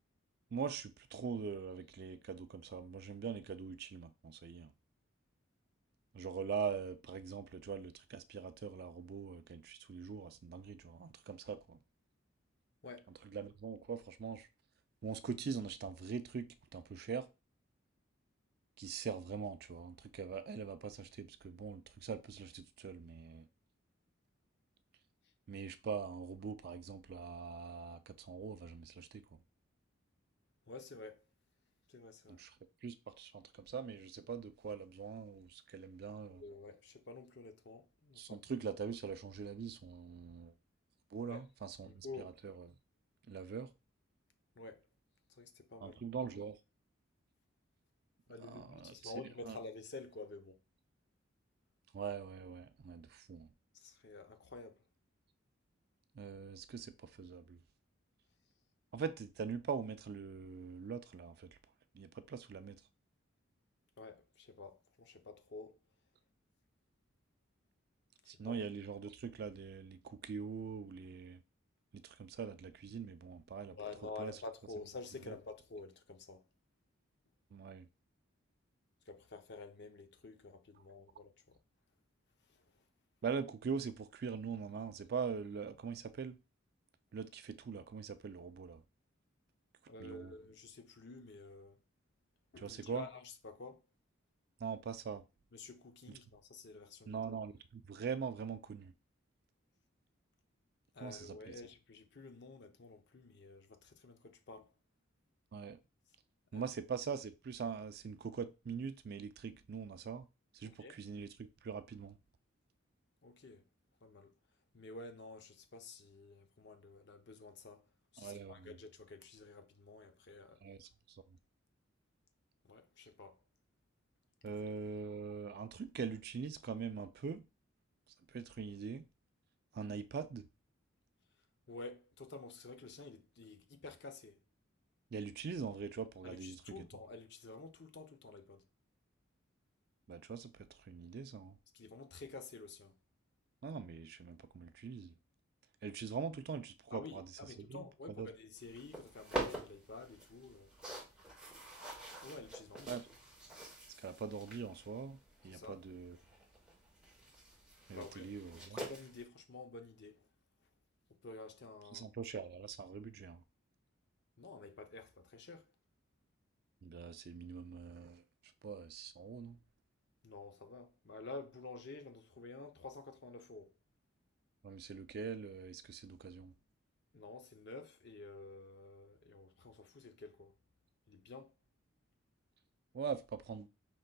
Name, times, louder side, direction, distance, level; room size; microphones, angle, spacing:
voice 1, 0.5-4.7 6.1-11.8 13.2-14.5 15.0-17.3 18.8-23.5 25.5-29.4 32.3-32.6 32.8-36.4 38.2-40.5 41.1-42.7 43.3-43.7 45.8-46.6 48.4-49.1 49.4-49.6 51.9-53.5 56.1-57.6 58.9-61.5 61.9-62.8 68.3-71.4 71.9-73.8 74.2-74.4 75.3-75.4 77.5-77.9 83.2-86.4 87.1-88.8 90.0-90.3 92.6-93.1 94.6-95.2 97.1-98.9 101.0-101.5 105.5-105.8 106.5-110.3 110.5-112.2 118.2-118.8 120.6-121.4 124.4-127.5 128.1-129.0 129.7-130.5 135.1-136.9 140.1-141.6 143.6-145.2 145.8-147.9 148.2-148.3 152.9-153.1 154.0-155.2 155.4-156.2 157.9-158.8 161.9-163.4 166.8-169.6 174.6-176.5 182.9-183.7, right 6 dB, 50° right, 0.3 m, -43 dB
voice 2, 30.7-31.2 31.9-32.4 36.3-38.4 41.2-41.4 41.8-42.3 44.6-44.8 45.4-46.0 48.3-50.6 53.7-54.8 64.0-65.8 68.4-68.6 73.7-76.4 79.1-81.6 89.9-91.8 92.5-93.8 95.5-97.2 100.9-104.7 106.5-106.7 110.6-111.0 113.2-113.6 114.0-114.3 114.7-117.8 118.1-120.6 122.6-123.4 124.4-124.6 131.7-134.4 136.2-138.6 141.7-142.9 146.9-150.7 152.2-152.9 155.5-155.8 157.9-158.3 158.7-160.2 161.1-162.1 164.4-165.7 170.2-173.7 177.1-180.5 181.1-181.5, left 3 dB, 55° left, 0.6 m, -50 dB
sound 1, 148.6-159.2, right 1 dB, 5° right, 1.0 m, -47 dB
5.2 x 3.8 x 2.2 m
head